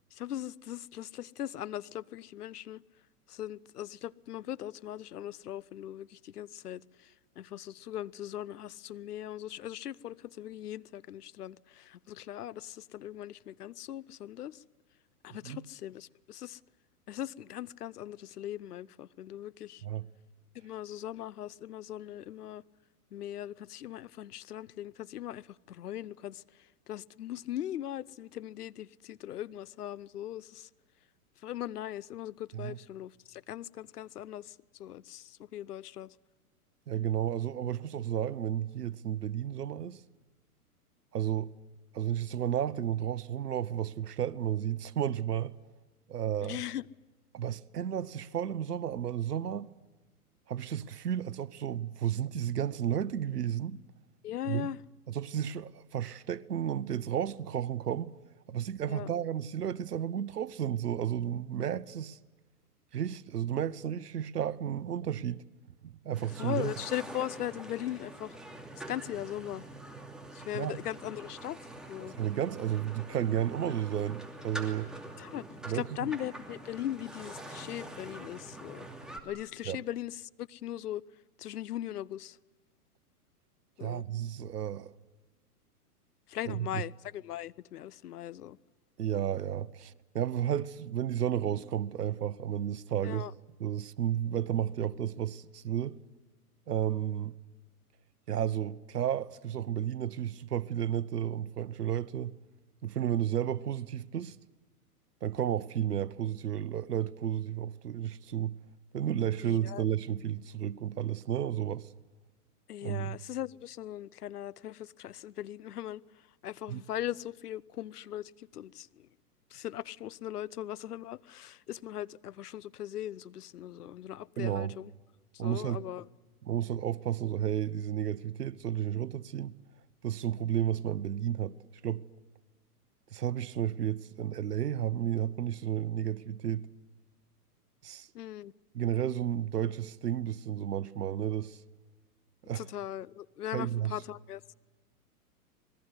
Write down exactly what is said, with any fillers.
Ich glaube, das ist, das ist, das, das das ist anders. Ich glaube wirklich, die Menschen sind, also ich glaube, man wird automatisch anders drauf, wenn du wirklich die ganze Zeit einfach so Zugang zur Sonne hast, zum Meer und so. Also stell dir vor, du kannst ja wirklich jeden Tag an den Strand. Also klar, das ist dann irgendwann nicht mehr ganz so besonders, aber Mhm. trotzdem, es, es ist, es ist ein ganz, ganz anderes Leben einfach, wenn du wirklich Ja. immer so Sommer hast, immer Sonne, immer Meer. Du kannst dich immer einfach an den Strand legen, du kannst dich immer einfach bräunen. Du kannst, du hast, du musst niemals ein Vitamin D-Defizit oder irgendwas haben. So, es ist einfach immer nice, immer so good Ja. Vibes in der Luft. Das ist ja ganz, ganz, ganz anders so als so hier in Deutschland. Ja, genau. Also, aber ich muss auch sagen, wenn hier jetzt in Berlin Sommer ist, also, also wenn ich jetzt drüber nachdenke und draußen rumlaufe, was für Gestalten man sieht, so manchmal. Äh, aber es ändert sich voll im Sommer. Aber im Sommer habe ich das Gefühl, als ob so, wo sind diese ganzen Leute gewesen? Ja, Ne? ja, Als ob sie sich verstecken und jetzt rausgekrochen kommen. Aber es liegt einfach ja. daran, dass die Leute jetzt einfach gut drauf sind. So. Also du merkst es richtig, also du merkst einen richtig starken Unterschied einfach zum Voll. Jetzt Sommer. stell dir vor, es wäre halt in Berlin einfach das ganze Jahr Sommer. Es wäre wieder Ja, eine ganz andere Stadt. das So. ist eine ganz, also die kann gern immer so sein. Also, Total. Ich glaube, Leute, dann wäre Berlin wie dieses Klischee Berlin ist. So. Weil dieses ja, Klischee Berlin ist wirklich nur so zwischen Juni und August. ja, So. das ist, äh, Vielleicht noch das Mai. Sag mir Mai, mit dem ersten Mai so. ja, ja. Ja, halt, wenn die Sonne rauskommt, einfach am Ende des Tages. Ja. Das Wetter macht ja auch das, was es will. Ähm, ja, also klar, es gibt auch in Berlin natürlich super viele nette und freundliche Leute. Und ich finde, wenn du selber positiv bist, dann kommen auch viel mehr positive Le Leute positiv auf dich zu. Wenn du lächelst, dann Ja. lächeln viele zurück und alles, ne? Sowas. Ja, Ähm, es ist halt so ein bisschen so ein kleiner Teufelskreis in Berlin, weil man einfach, weil es so viele komische Leute gibt und ein bisschen abstoßende Leute und was auch immer, ist man halt einfach schon so per se so ein bisschen so in so einer genau. Abwehrhaltung. So, Man muss halt, aber man muss halt aufpassen, so, hey, diese Negativität sollte ich nicht runterziehen. Das ist so ein Problem, was man in Berlin hat. Ich glaube, das habe ich zum Beispiel jetzt in L A, haben wir, hat man nicht so eine Negativität. Ist mm, generell so ein deutsches Ding, bisschen so manchmal, ne? Das, total. Wir haben einfach ein paar Tage erst.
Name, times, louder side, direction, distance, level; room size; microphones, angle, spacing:
voice 1, 0.1-2.8 3.3-14.6 15.2-16.6 17.1-19.9 20.5-22.6 23.1-30.7 31.4-36.2 46.4-46.9 54.2-54.8 58.9-59.1 66.4-68.4 68.9-69.7 70.3-71.6 71.9-72.2 75.2-75.5 75.7-78.9 79.2-81.0 81.4-82.4 83.8-84.0 86.3-88.6 93.0-93.3 109.4-109.8 112.7-119.1 119.5-124.9 125.3-126.1 138.1-138.5 142.5-144.5, left 12 dB, 80° left, 0.8 m, -39 dB
voice 2, 36.9-40.0 41.1-41.5 41.9-45.6 46.1-46.6 47.3-49.7 50.5-53.8 54.5-54.7 55.1-58.1 58.5-62.2 62.9-65.4 65.8-66.7 70.5-70.7 72.2-74.9 75.7-76.1 79.7-79.8 83.8-84.9 86.5-86.8 89.0-93.2 93.6-96.0 96.7-97.4 98.3-102.3 102.8-104.4 105.2-108.5 108.9-111.9 112.8-113.2 116.7-116.8 124.4-124.7 125.4-125.8 126.5-129.6 130.0-131.6 131.8-132.0 133.1-136.7 137.8-138.1 138.7-141.6 142.4-142.6 143.5-143.9, right 10 dB, 85° right, 1.0 m, -32 dB
sound 1, 66.1-79.2, right 1 dB, ahead, 2.7 m, -45 dB
26.5 x 20.0 x 9.6 m
hypercardioid pair, 125°, 46 cm